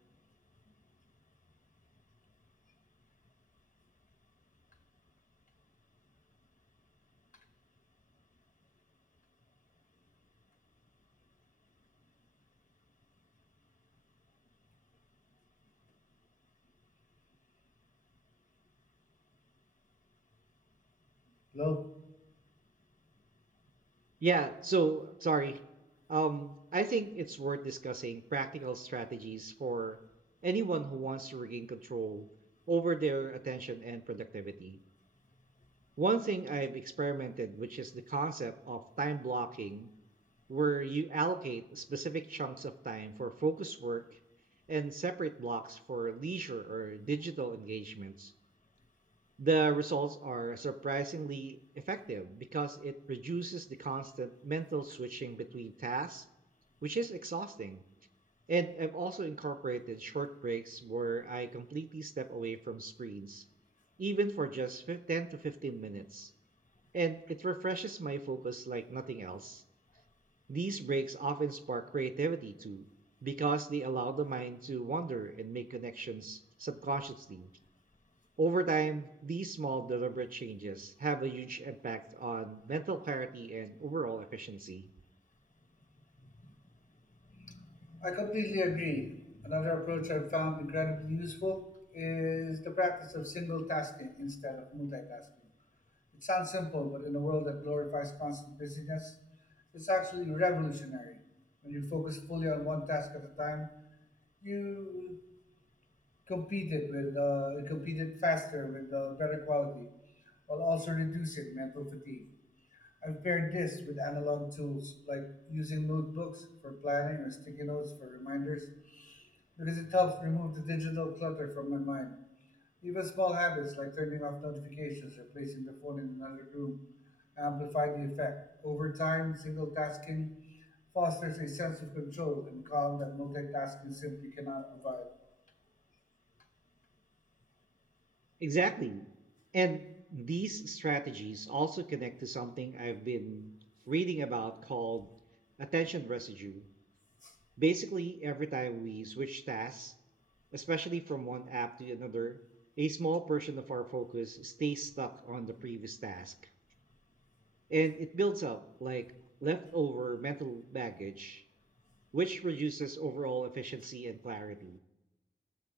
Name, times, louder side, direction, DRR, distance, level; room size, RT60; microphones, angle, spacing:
voice 1, 24.2-25.6 26.1-30.0 30.4-32.3 32.7-34.8 36.0-39.9 40.5-44.2 44.7-48.3 49.4-51.6 51.9-56.2 56.8-57.8 58.5-63.4 64.0-66.3 66.9-69.6 70.5-72.9 73.2-77.5 78.4-84.9 138.4-139.0 139.5-139.9 140.1-143.5 143.9-145.1 145.6-146.6 147.6-149.9 150.5-152.4 152.8-156.3 157.7-159.0 159.4-161.4 162.1-164.8, right 4 dB, 50° right, 10 dB, 0.5 m, -35 dB
voice 2, 87.4-91.7 91.9-95.3 96.2-99.2 99.7-101.2 101.6-103.7 104.4-105.2 106.3-109.9 110.5-112.3 112.8-119.3 119.6-122.1 122.8-126.8 127.4-130.3 130.9-135.1 147.2-147.3, left 2 dB, 45° left, 7 dB, 1.3 m, -35 dB
17.0 x 7.1 x 3.6 m, 0.98 s
wide cardioid pair, 70°, 18 cm